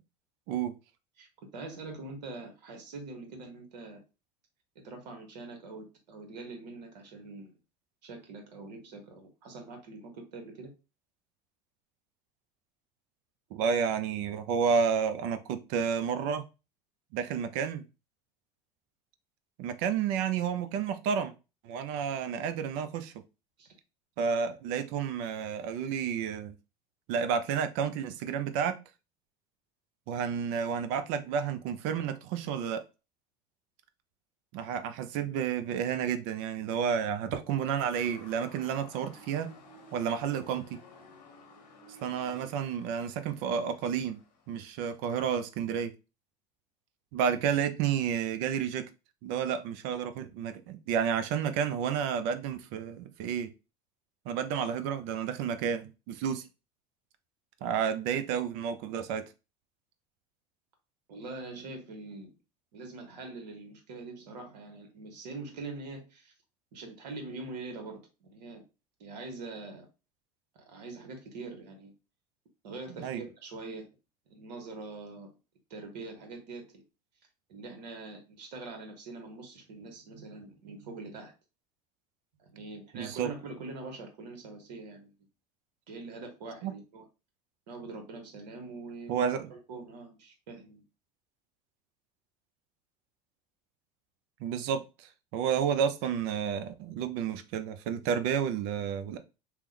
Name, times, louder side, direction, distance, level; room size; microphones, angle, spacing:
voice 1, 1.5-4.0 4.8-7.6 8.0-10.7 23.6-23.7 61.1-62.3 62.7-66.3 66.7-68.6 69.0-69.9 70.5-71.9 72.6-73.9 74.3-75.3 75.7-76.8 77.5-81.3 82.4-85.1 85.9-87.0 87.7-90.8, right 3 dB, 80° right, 1.0 m, -44 dB
voice 2, 13.5-16.4 17.1-17.8 19.6-21.3 21.6-23.1 24.2-26.5 27.1-28.8 30.1-32.8 34.5-39.5 39.9-40.8 42.0-44.2 44.5-45.9 47.1-48.9 49.2-53.5 54.3-56.4 57.6-59.2 73.0-73.2 82.9-83.3 86.6-86.7 89.1-89.5 94.4-94.8 95.3-99.2, right 7 dB, 60° right, 0.6 m, -31 dB
Motor vehicle (road) / Siren, 37.8-44.5, left 2 dB, 85° left, 1.0 m, -54 dB
2.9 x 2.1 x 3.6 m
hypercardioid pair, 80°, 21 cm